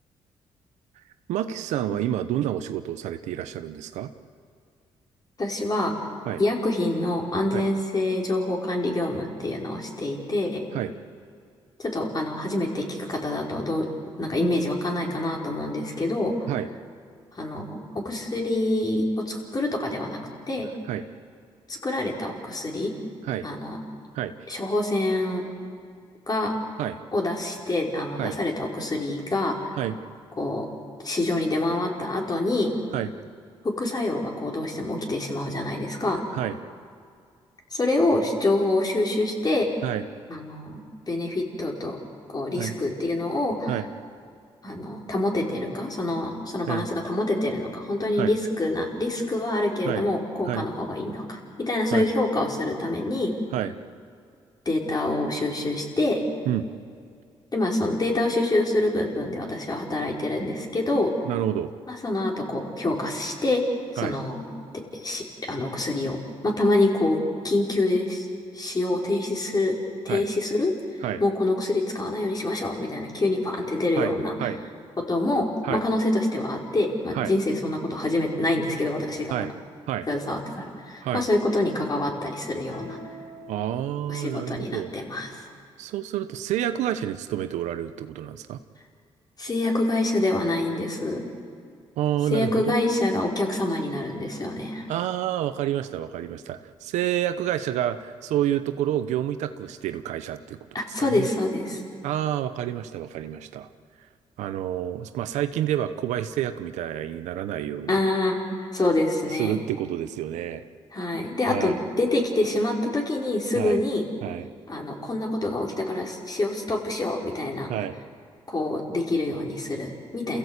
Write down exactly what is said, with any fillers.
マキさんは今どんなお仕事をされていらっしゃるんですか？私ははい。医薬品の安はい。全性情報管理業務っていうのをしていて、はい。ちょっとあの初めて聞く方だとどう、なんかイメージわかんないかなと思うんですけど、はい。あの、お薬を作るとかではなくて、はい。作られたお薬、はい。あの、はい。処方箋が、はい。を出して、あの、はい。出されたお薬が、はい。こう、市場に出回った後に、はい。副作用がこうどうしても起きてしまうじゃないですか。はい。それを情報を収集しはい。て、あの、ベネフィットとこうリはい。スクっていうのを、はい。あの、保ててるか、その、そのバランスが保ててるのか、本当にリスクな、リスクはあるけれはい。ども、効はい。果の方がいいのか、みたいなそういうはい。評価をするために、はい。データを収集して、うん。で、まあ、そのデータを収集する部分で私は働いてるんですけど、なるほど。まあ、その後こう評価して、そはい。の、で、し、あの薬を、まあ、たまにこう、緊急で使用を停止する、はい。停止する、はい。もうこの薬使わないようにしましょう、みたいな急にバーンって出るはい。ようなはい。ことも、まあ、可能はい。性としてはあって、まあ、はい。人生そんなこと初めてないんですけど、私がはい。はい。携わってから。まあ、はい。そういうことに関わったりするようなおああ、なる仕事になってほど。ます。そうすると製薬会社に勤めておられるってことなんですか？製薬会社ではないんです。ああ、製なるほど。薬会社がお客様になるんですよね。ああ、わかりました、わかりました。製薬会社がそういうところを業務委託している会社っていうことであ、すかね。そうです、そうです。ああ、わかりました、わかりました。あの、まあ、最近では小林製薬みたいにならないようにああ、そうですするってことね。ですよね。はい。で、あと、はい。出てきてしまった時にすぐはい。はに、い。あの、こんなことが起きたからしよう、ストップしよう、みたいな、はい。こう、できるようにする、みたい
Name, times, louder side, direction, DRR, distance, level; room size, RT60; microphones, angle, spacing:
voice 1, 1.3-4.1 6.3-6.4 7.5-7.7 10.7-10.9 16.5-16.7 20.9-21.0 23.2-23.5 24.1-24.3 26.8-27.0 28.2-28.4 29.7-29.9 32.9-33.1 36.3-36.5 39.8-40.0 42.6-42.7 43.7-43.8 46.7-46.9 48.2-48.3 49.8-50.0 50.5-50.7 51.9-52.1 53.5-53.7 56.5-56.7 61.2-61.7 64.0-64.2 70.1-70.2 71.0-71.2 74.0-74.1 74.4-74.6 75.6-75.8 77.1-77.3 79.3-79.5 79.9-80.1 81.0-81.2 83.5-84.9 85.8-88.6 92.0-92.7 94.9-100.6 101.0-101.3 102.0-103.7 104.4-108.0 109.4-110.6 111.5-111.8 113.6-113.8 114.2-114.5 117.7-117.9, right 11 dB, 85° right, 10 dB, 1.0 m, -28 dB
voice 2, 5.4-5.9 6.4-10.6 11.8-13.9 14.2-16.3 17.3-20.2 20.5-20.7 21.7-22.9 23.4-23.8 24.5-25.4 26.3-26.5 27.1-29.7 30.4-30.7 31.0-32.7 33.6-36.2 37.7-39.7 40.3-42.0 42.3-43.7 44.6-53.3 54.7-56.2 57.5-61.1 61.9-63.6 63.9-64.4 64.9-66.2 66.4-67.2 67.4-68.3 68.5-69.8 70.0-74.4 75.1-79.3 80.1-83.0 84.1-85.4 89.4-91.3 92.3-94.9 100.7-101.8 107.9-108.4 108.7-109.6 110.9-114.0 114.7-117.7 118.5-120.4, left 2 dB, 35° left, -1 dB, 5.3 m, -26 dB
sound 1, 82.7-84.5, left 1 dB, 70° left, 6.3 m, -44 dB
28.5 x 16.0 x 8.3 m, 2.2 s
supercardioid pair, 60°, 12 cm